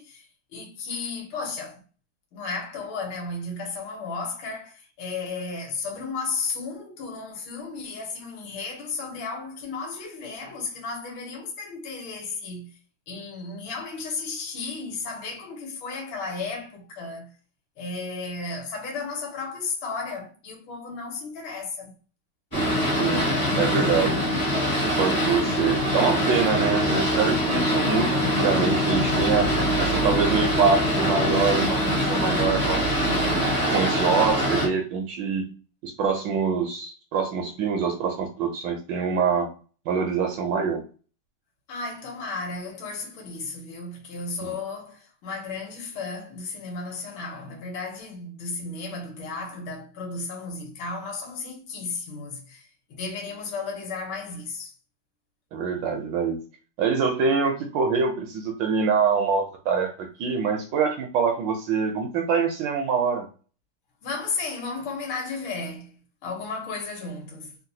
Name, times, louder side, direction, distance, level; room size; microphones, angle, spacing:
voice 1, 0.0-1.8 2.3-12.8 13.1-17.3 17.8-21.9 41.7-54.7 64.0-67.6, left 4 dB, 70° left, 1.7 m, -34 dB
Boat Water vehicle, 22.5-34.7, equal, 20° left, 0.6 m, -24 dB
voice 2, 23.0-24.2 24.8-29.5 29.8-35.5 35.8-39.5 39.9-40.8 55.5-56.4 56.8-63.2, right 5 dB, 75° right, 1.1 m, -25 dB
sound 1, 28.1-33.5, right 4 dB, 85° left, 1.6 m, -35 dB
3.7 x 2.2 x 2.7 m
omnidirectional pair, 2.3 m